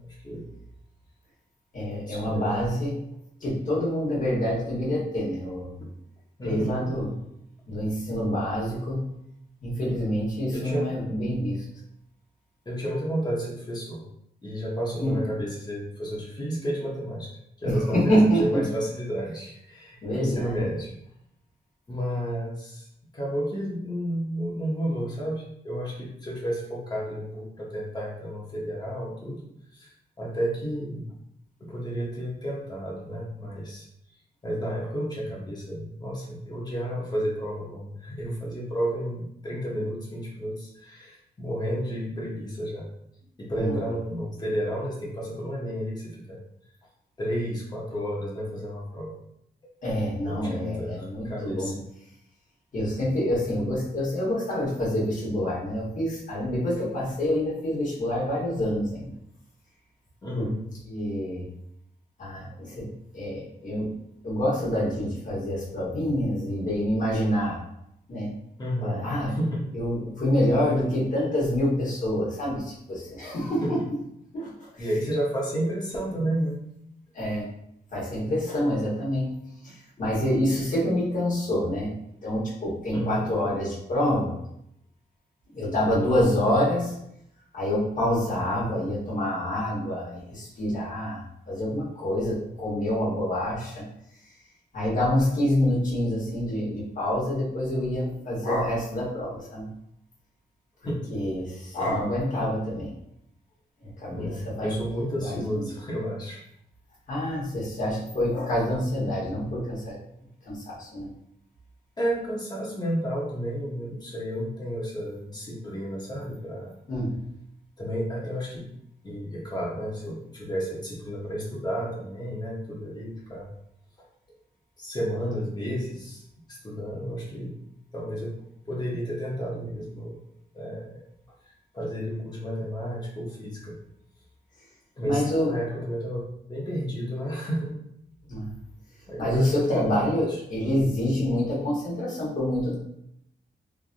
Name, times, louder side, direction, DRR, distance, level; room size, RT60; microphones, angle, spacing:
voice 1, 0.1-0.4 2.0-2.6 6.4-6.9 9.9-10.2 10.5-10.9 12.7-14.0 14.4-17.3 17.6-20.9 21.9-22.9 23.1-29.4 29.7-31.1 31.6-33.9 34.4-42.9 43.4-46.4 47.2-49.1 50.2-51.8 60.2-60.6 68.6-69.7 73.6-73.9 74.8-76.6 82.9-83.3 100.8-101.1 101.8-102.0 104.1-106.4 112.0-116.8 117.8-118.7 119.0-123.5 124.8-126.2 126.5-127.5 127.9-128.3 128.7-130.2 130.5-131.0 131.7-133.8 135.0-137.7 139.1-140.4, equal, 25° left, -4 dB, 0.8 m, -31 dB
voice 2, 1.7-3.1 3.4-5.7 6.4-7.2 7.7-9.1 9.6-11.6 15.0-15.2 17.6-18.5 20.0-20.6 43.5-43.8 49.8-51.7 52.7-59.1 60.3-60.5 60.8-61.5 62.2-63.9 64.2-67.6 68.1-68.3 68.8-69.4 69.7-73.8 74.3-74.8 77.1-77.5 77.9-79.3 79.6-81.9 82.2-84.3 85.5-87.0 87.5-93.9 94.7-99.7 101.1-102.9 103.8-104.8 105.2-105.7 107.1-110.0 110.4-111.1 116.9-117.2 135.0-135.5 138.3-138.5 139.2-142.8, left 1 dB, 50° left, -6 dB, 1.2 m, -27 dB
3.2 x 2.6 x 2.5 m, 0.76 s
wide cardioid pair, 160°, 17 cm